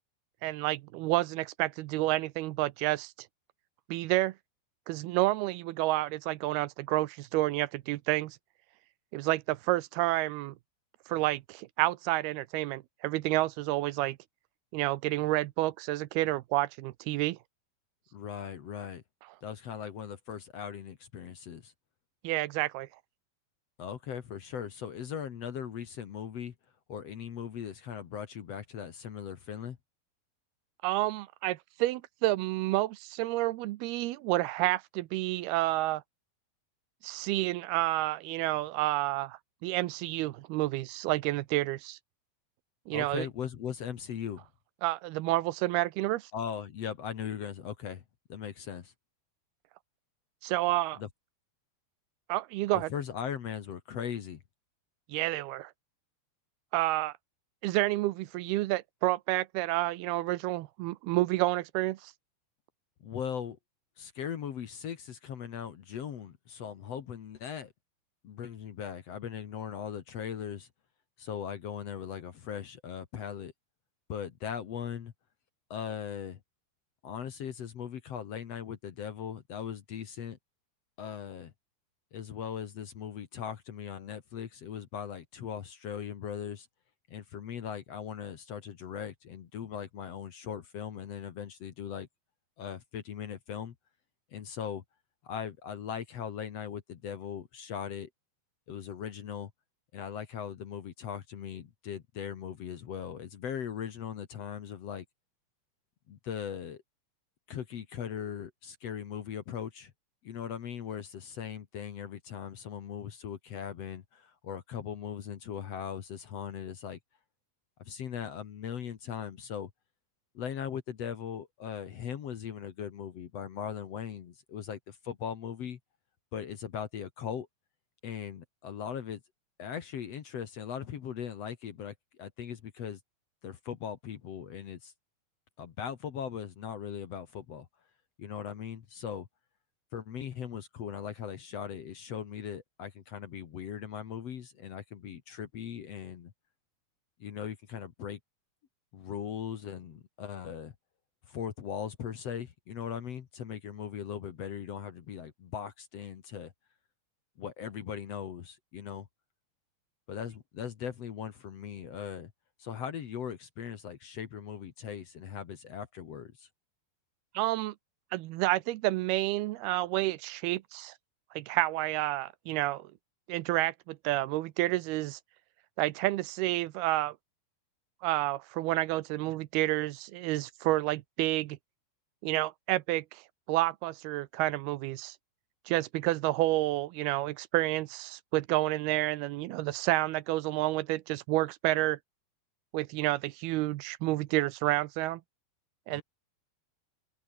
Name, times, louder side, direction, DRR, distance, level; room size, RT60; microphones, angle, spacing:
voice 1, 0.4-3.1 3.9-4.3 4.9-8.4 9.1-10.6 11.1-14.2 14.7-17.4 22.2-22.9 30.8-36.0 37.0-42.0 42.9-43.3 44.8-46.3 50.4-51.0 52.3-52.9 55.1-55.7 56.7-57.1 57.6-62.1 167.3-167.7 168.1-170.9 171.4-172.9 173.3-175.2 175.8-177.2 178.0-181.6 182.2-183.2 183.5-185.2 185.7-192.0 192.7-195.2 195.9-196.0, right 18 dB, 85° right, 2.7 m, -29 dB
voice 2, 18.1-19.0 19.4-21.7 23.8-26.5 26.9-29.8 42.9-44.5 46.3-48.0 48.3-48.9 51.0-51.1 52.7-54.4 63.0-63.6 64.0-67.7 68.2-70.7 71.2-73.5 74.1-75.1 75.7-76.4 77.0-80.4 81.0-81.5 82.1-86.7 87.1-92.1 92.6-93.8 94.3-94.8 95.2-98.1 98.7-99.5 99.9-105.0 106.1-106.8 107.5-109.9 110.2-117.0 117.9-119.7 120.3-125.8 126.3-127.5 128.0-129.2 129.6-133.0 133.4-134.9 135.6-137.7 138.2-139.3 139.9-146.3 147.2-148.2 148.9-150.7 151.3-156.5 157.4-159.1 160.1-162.3 162.6-166.5 195.9-196.0, left 8 dB, 55° left, 1.9 m, -39 dB
open air
omnidirectional pair, 4.6 m